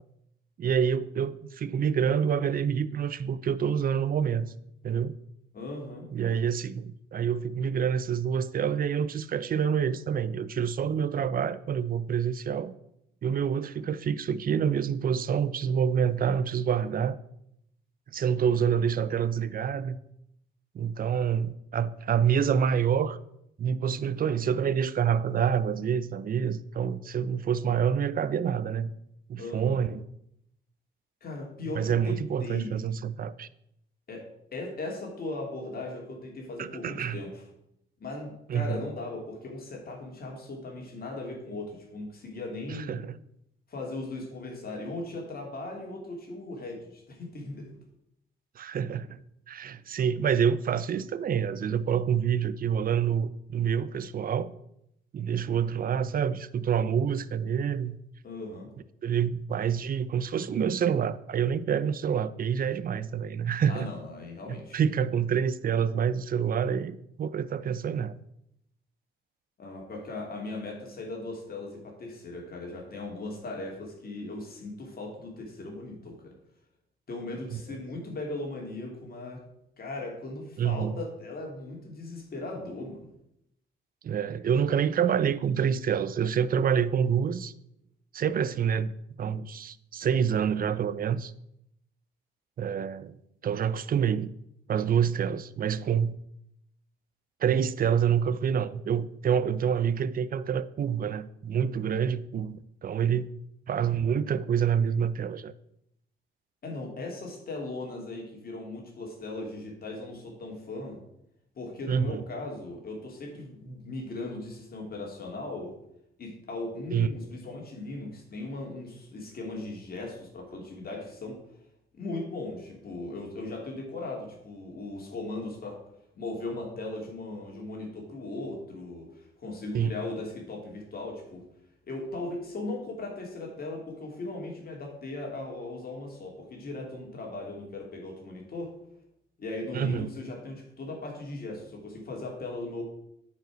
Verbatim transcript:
E aí eu, eu fico migrando o H D M I para o notebook que eu estou usando no momento, entendeu? Uhum. E aí, assim, aí eu fico migrando essas duas telas e aí eu não preciso ficar tirando eles também. Eu tiro só do meu trabalho, quando eu vou presencial, e o meu outro fica fixo aqui na mesma posição, não preciso movimentar, não preciso guardar. Se eu não estou usando, eu deixo a tela desligada. Então, a, a mesa maior me possibilitou isso. Eu também deixo garrafa d'água, às vezes, na mesa. Então, se eu não fosse maior, não ia caber nada, né? O fone. Cara, pior Mas que é eu muito importante fazer um tentei. setup. É- Essa tua abordagem é o que eu tentei fazer por muito tempo. Mas, cara, não Uhum. dava, porque um setup não tinha absolutamente nada a ver com o outro. Tipo, não conseguia nem fazer os dois conversarem. Um tinha trabalho e o outro tinha o Reddit, tá entendendo? Sim, mas eu faço isso também. Às vezes eu coloco um vídeo aqui rolando no, no meu pessoal e deixo o outro lá, sabe? Escuto uma música nele. Aham. Ele mais de como se fosse o meu celular. Aí eu nem pego no celular, porque aí já é demais também, né? Ah, não, aí realmente. Ficar com três telas mais o celular, aí não vou prestar atenção em nada. Ah, mas pior que a, a minha meta é sair das duas telas e ir pra terceira, cara. Já tem algumas tarefas que eu sinto falta do terceiro monitor, cara. Tenho medo de ser muito megalomaníaco, mas, cara, quando falta a Uhum. tela é muito desesperador, mano. É, eu nunca nem trabalhei com três telas. Eu sempre trabalhei com duas, sempre assim, né? Há uns seis anos já, pelo menos. Então já acostumei com as duas telas. Mas com três telas eu nunca fui, não. Eu tenho, eu tenho um amigo que ele tem aquela tela curva, né? Muito grande e curva. Então ele faz muita coisa na mesma tela já. É, não, essas telonas aí que viram múltiplas telas digitais eu não sou tão fã, porque no meu Uhum. caso, eu tô sempre migrando de sistema operacional e alguns, Sim. principalmente Linux, tem uma- uns esquemas de gestos para produtividade que são muito bons. Tipo, eu, eu já tenho decorado, tipo, os comandos para mover uma tela de, uma, de um monitor para o outro, consigo criar o Sim. desktop virtual, tipo. Eu, talvez, se eu não comprar a terceira tela, porque eu finalmente me adaptei a, a usar uma só, porque direto no trabalho eu não quero pegar outro monitor, e aí no Linux Uhum. eu já tenho, tipo, toda a parte de gestos, eu consigo fazer a tela do meu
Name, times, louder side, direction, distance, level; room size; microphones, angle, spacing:
voice 1, 0.6-4.5 4.8-5.2 6.1-12.7 13.2-17.2 18.1-20.0 20.7-23.2 23.6-28.9 29.3-30.0 31.7-33.5 36.6-37.2 38.5-38.9 42.7-43.2 48.6-49.2 49.5-54.5 55.1-58.0 59.0-63.9 64.5-68.2 77.5-77.6 80.6-80.9 84.0-87.5 88.1-88.9 89.2-91.3 92.6-93.2 93.4-94.3 94.7-96.2 97.4-103.3 103.7-105.5 111.9-112.2 116.9-117.1 129.7-129.9 139.7-140.1, right 7 dB, 45° right, 0.6 m, -27 dB
voice 2, 5.5-6.1 29.4-29.8 31.2-32.8 34.1-34.2 34.5-37.4 38.0-43.0 43.7-47.7 58.2-58.7 63.7-64.8 69.6-76.3 77.1-79.4 79.8-83.1 106.6-111.0 111.5-115.8 116.2-121.4 121.9-125.8 126.1-131.4 131.9-138.7 139.4-142.8, left 2 dB, 50° left, 2.9 m, -38 dB
9.0 x 5.4 x 6.2 m
cardioid pair, 90°, 20 cm